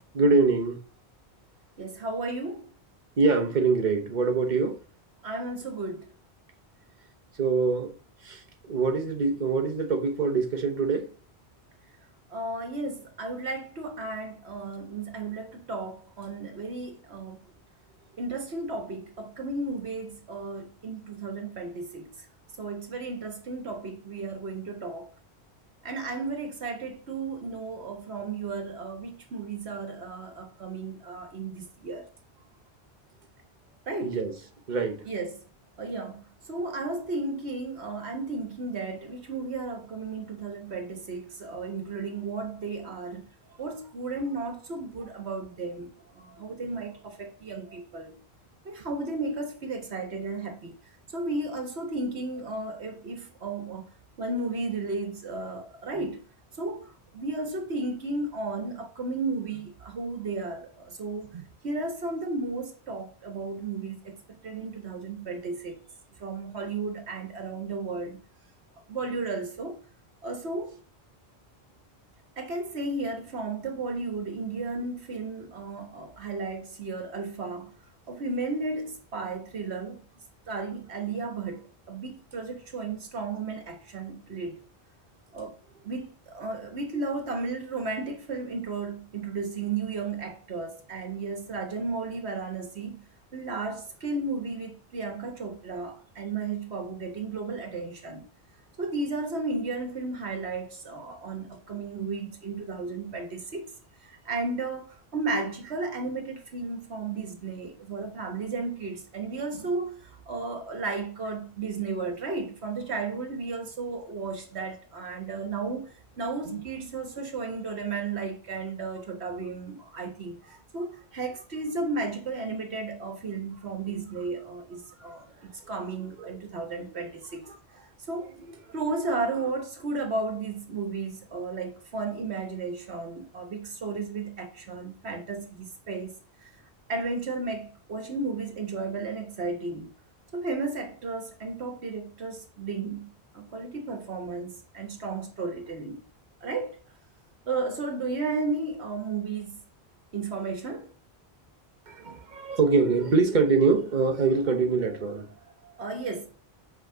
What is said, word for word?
Good evening. Yes, how are you? Yeah, I'm feeling great. What about you? I'm also good. So, what is the dis- what is the topic for discussion today? Uh, yes, I would like to add, uh, means I would like to talk on a very uh, interesting topic, upcoming movies uh, in two thousand twenty-six. So it's very interesting topic we are going to talk. And I'm very excited to know uh, from your uh, which movies are uh, upcoming uh, in this year, right? Yes, right. Yes. Uh, yeah. So I was thinking, uh, I'm thinking that which movie are upcoming in two thousand twenty-six, uh, including what they are, what's good and not so good about them, uh, how they might affect young people, and how they make us feel excited and happy. So we also thinking uh, if, if um, uh, one movie releases, uh, right? So we also thinking on upcoming movie how they are. So here are some of the most talked about movies expected in two thousand twenty-six from Hollywood and around the world, Bollywood also. Uh, so I can say here from the Bollywood Indian film uh, uh, highlights here Alpha, a female-led spy thriller starring Alia Bhatt, a big project showing strong women action lead. Uh, with uh, with Love Tamil romantic film intro, introducing new young actors, and yes, Rajan Mouli Varanasi, a large scale movie with Priyanka Chopra and Mahesh Babu getting global attention. So these are some Indian film highlights uh, on upcoming movies in two thousand twenty-six, and uh, a magical animated film from Disney for the families and kids, and we also uh, like uh, Disney World, right? From the childhood, we also watched that, and uh, now now kids also showing Doraemon like and uh, Chota Bheem, I think. So Hext is a magical animated uh, film from Disney. Uh, is uh, it's coming in two thousand twenty-six. So pros are what's good about these movies, uh, like fun imagination, uh, big stories with action, fantasy, space adventure make watching movies enjoyable and exciting. So famous actors and top directors bring a quality performance and strong storytelling. Right? Uh, so do you have any uh, movies information? Okay, okay. Please continue. Uh, I will continue later on. Uh, yes.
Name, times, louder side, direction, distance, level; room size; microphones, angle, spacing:
voice 1, 0.1-0.8 3.2-4.8 7.4-7.9 8.2-11.1 34.0-35.0 46.3-46.4 47.7-47.8 61.3-61.4 109.5-109.7 116.4-116.6 126.2-126.4 127.4-127.6 128.2-128.5 128.9-129.4 151.9-155.3 155.6-155.7, right 4 dB, 45° right, 1.1 m, -25 dB
voice 2, 1.8-2.7 5.2-6.1 12.3-17.4 18.2-22.3 22.6-25.1 25.8-32.1 33.9-34.2 35.0-35.4 35.8-43.2 43.6-48.2 48.6-50.8 51.1-53.9 54.2-56.2 56.6-61.4 61.6-65.8 66.2-68.2 68.9-69.8 70.2-70.8 72.4-77.7 78.1-80.0 80.5-84.6 85.3-85.5 85.8-93.0 93.3-98.2 98.8-103.7 104.0-127.5 128.1-128.3 128.7-136.1 136.4-136.5 136.9-139.9 140.3-146.0 146.4-146.8 147.5-149.6 150.1-150.9 155.8-156.3, right 3 dB, 80° right, 1.5 m, -34 dB
6.1 x 5.7 x 3.8 m
omnidirectional pair, 1.1 m